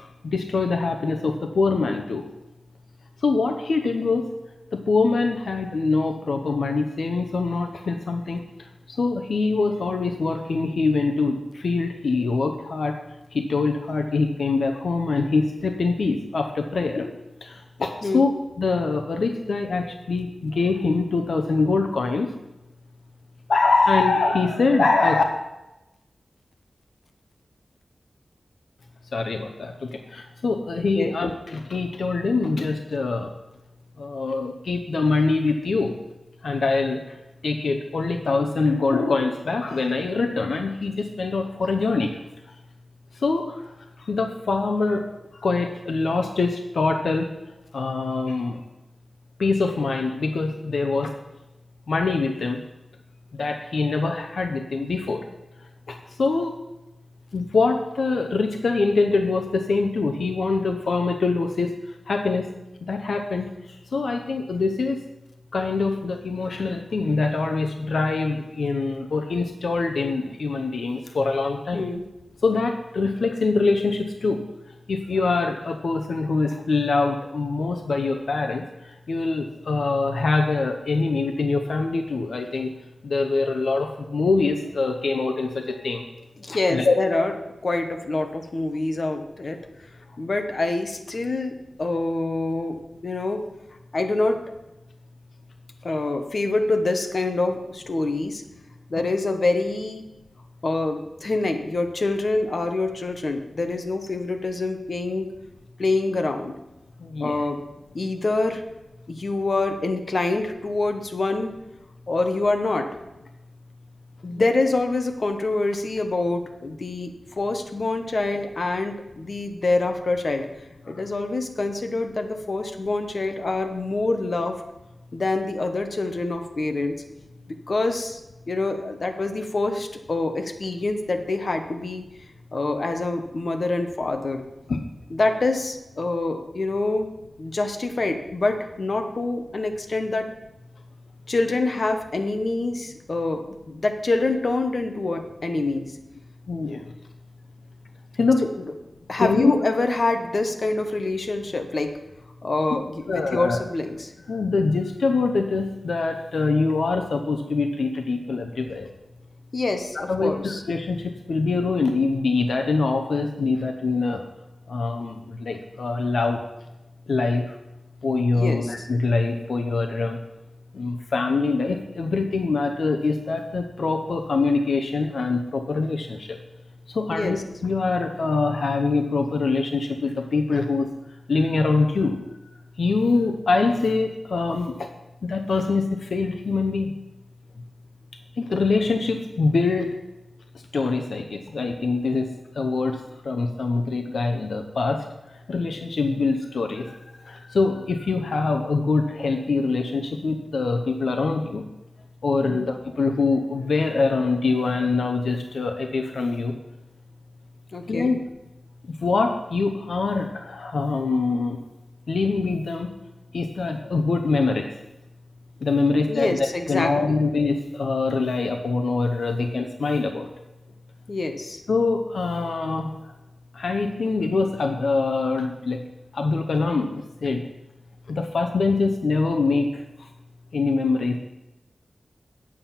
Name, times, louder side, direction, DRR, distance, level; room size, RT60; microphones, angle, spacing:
voice 1, 0.0-2.3 3.2-4.3 4.7-8.4 8.9-13.0 13.3-17.1 17.4-18.3 18.6-22.3 23.5-25.2 29.1-33.3 34.0-35.9 36.4-37.2 37.4-42.2 43.2-43.6 44.0-45.0 45.4-47.3 47.7-48.6 49.4-51.1 51.9-52.6 53.3-55.2 55.9-56.5 57.3-61.8 62.1-62.5 62.8-65.0 65.5-71.8 72.4-74.4 74.9-78.7 79.1-82.7 83.0-86.0 86.7-86.9 99.0-99.1 107.0-107.4 114.3-114.4 120.9-121.0 134.7-134.8 146.5-146.8 148.2-148.5 149.2-149.5 153.1-153.6 154.3-158.9 160.1-164.2 164.7-166.4 167.1-167.6 168.0-170.2 170.7-176.4 176.9-180.9 181.3-182.2 182.8-184.9 185.2-186.9 188.4-189.9 190.7-192.3 192.5-195.0 195.5-197.0 197.3-201.7 202.2-206.5 207.9-208.2 209.0-211.6 212.1-212.9 213.3-214.7 215.6-220.3 221.7-222.9 223.5-225.9 226.1-227.5 228.1-229.8 230.5-231.2, left 3 dB, 85° left, 4 dB, 0.7 m, -24 dB
voice 2, 71.7-72.0 86.4-87.3 87.6-89.6 90.2-93.4 93.9-94.4 95.8-98.4 98.9-100.0 100.6-105.3 105.8-106.5 107.2-107.6 107.9-108.6 109.1-111.5 112.1-112.9 114.2-120.5 120.9-124.6 125.1-127.0 127.5-128.2 128.5-132.0 132.5-134.4 135.1-137.1 137.4-140.3 141.3-146.0 149.1-151.9 152.4-154.1 159.5-160.6 168.3-168.9 177.1-177.4 202.4-202.7 207.7-208.1 216.1-217.2 221.1-221.6, left 2 dB, 55° left, 5 dB, 1.0 m, -26 dB
9.1 x 7.2 x 5.7 m, 0.98 s
wide cardioid pair, 100°, 0 cm